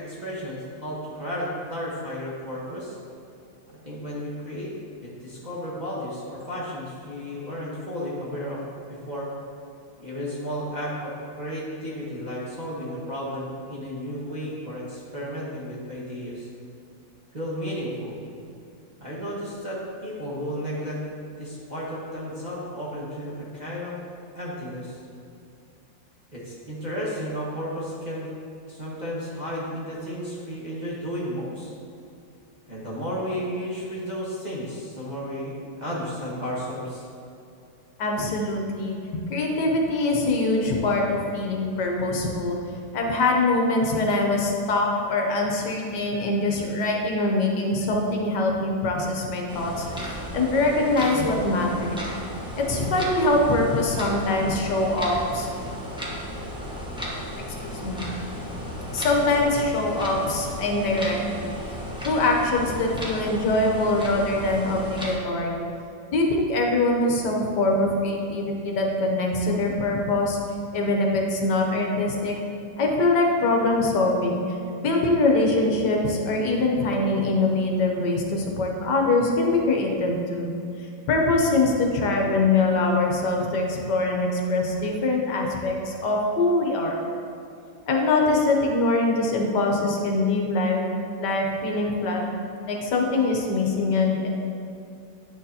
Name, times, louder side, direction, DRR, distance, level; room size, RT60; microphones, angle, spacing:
voice 1, 0.0-3.0 3.8-4.7 5.0-8.6 8.9-9.3 10.0-16.5 17.3-18.2 19.0-21.0 21.4-24.0 24.3-25.0 26.3-28.3 28.7-31.7 32.7-37.1, equal, 30° right, -8 dB, 1.0 m, -33 dB
voice 2, 38.0-42.6 42.9-52.1 52.7-55.5 57.6-58.0 58.9-61.5 62.0-65.6 66.1-70.4 70.7-72.4 72.8-74.4 74.8-80.5 81.1-87.0 87.9-90.8 91.2-92.2 92.6-94.3, left 2 dB, 70° left, 0 dB, 1.4 m, -23 dB
sound 1, 49.5-65.2, equal, 5° right, 0.6 m, -34 dB
9.2 x 6.4 x 2.8 m, 2.6 s
omnidirectional pair, 2.0 m